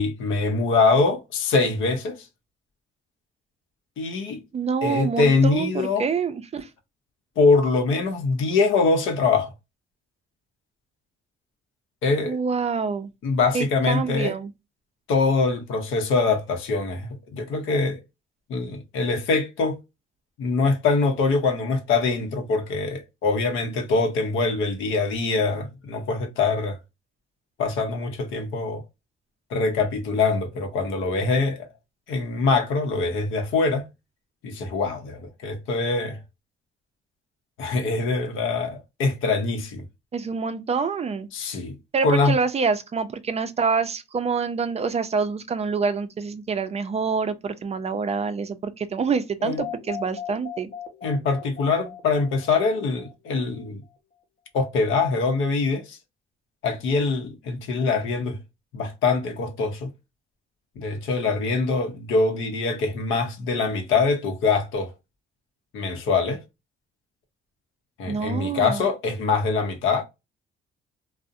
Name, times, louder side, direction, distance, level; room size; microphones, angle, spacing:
voice 1, 0.0-2.3 4.0-4.4 4.8-6.1 7.4-9.5 12.0-12.4 13.2-14.3 15.1-18.0 18.5-19.8 20.4-26.8 27.6-28.8 29.5-31.7 32.1-33.9 34.4-36.2 37.6-39.9 41.3-41.7 42.0-42.3 49.4-49.6 51.0-53.8 54.5-56.0 56.6-58.4 58.7-59.9 60.8-64.9 65.7-66.4 68.0-70.0, left 4 dB, 85° left, 0.7 m, -23 dB
voice 2, 4.5-6.7 12.2-13.1 13.5-14.5 40.1-41.5 41.9-50.7 68.0-68.8, right 5 dB, 35° right, 0.4 m, -26 dB
sound 1, 49.6-53.6, left 7 dB, 50° left, 0.7 m, -38 dB
2.5 x 2.0 x 2.4 m
cardioid pair, 90°, 20 cm